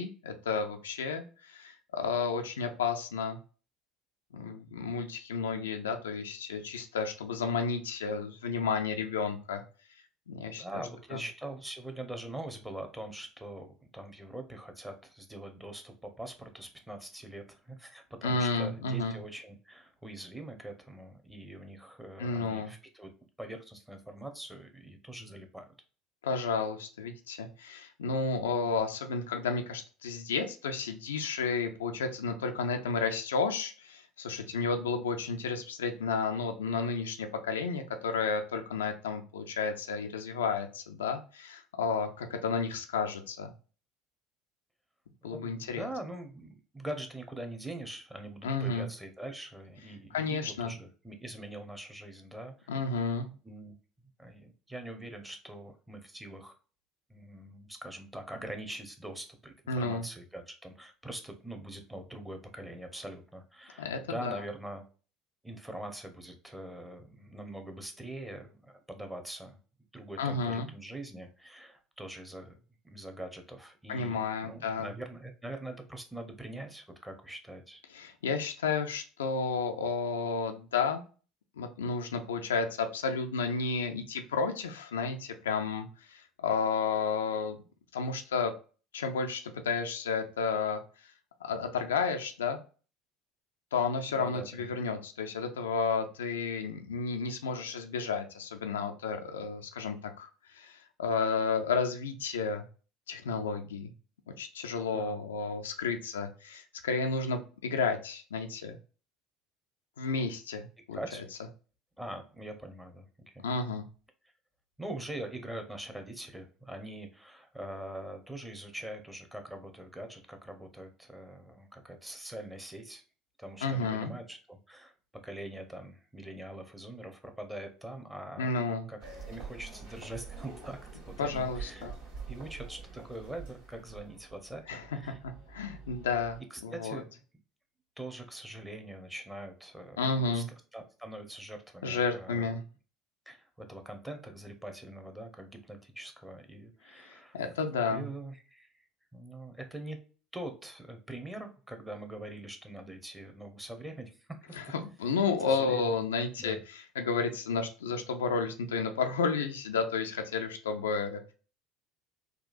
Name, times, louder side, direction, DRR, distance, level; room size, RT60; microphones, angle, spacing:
voice 1, 0.0-3.4 4.3-9.6 10.3-10.6 11.1-11.2 18.2-19.2 22.2-22.7 26.2-43.5 45.2-45.9 48.4-48.9 50.1-50.7 52.7-53.3 59.7-60.0 63.8-64.4 70.2-70.7 73.9-74.9 77.9-81.0 81.6-87.6 87.9-88.5 88.9-90.8 91.4-92.6 93.7-102.6 103.1-103.9 104.4-108.8 110.0-111.0 113.4-113.9 123.6-124.1 128.4-128.9 131.2-131.9 134.7-134.8 135.5-137.0 140.0-140.5 141.8-142.6 147.0-148.1 154.5-161.3, left 5 dB, 85° left, 6 dB, 0.4 m, -32 dB
voice 2, 10.6-23.1 23.4-25.7 28.6-28.8 45.2-52.7 53.4-53.7 54.2-56.5 57.1-64.8 65.4-69.6 69.9-72.5 72.8-77.8 94.1-94.7 104.9-105.2 110.9-111.2 112.0-113.4 114.8-123.0 123.4-124.9 125.2-129.0 129.3-130.8 131.2-131.9 132.3-135.2 136.5-137.2 138.0-140.4 140.7-142.4 143.3-147.4 147.9-148.8 149.1-150.0 150.3-154.1 154.4-154.7 155.5-156.0 156.4-156.6, right 1 dB, 10° right, 6 dB, 0.9 m, -43 dB
sound 1, 129.0-136.4, right 5 dB, 80° right, 1.6 m, -46 dB
3.7 x 2.3 x 2.5 m, 0.37 s
hypercardioid pair, 70°, 0 cm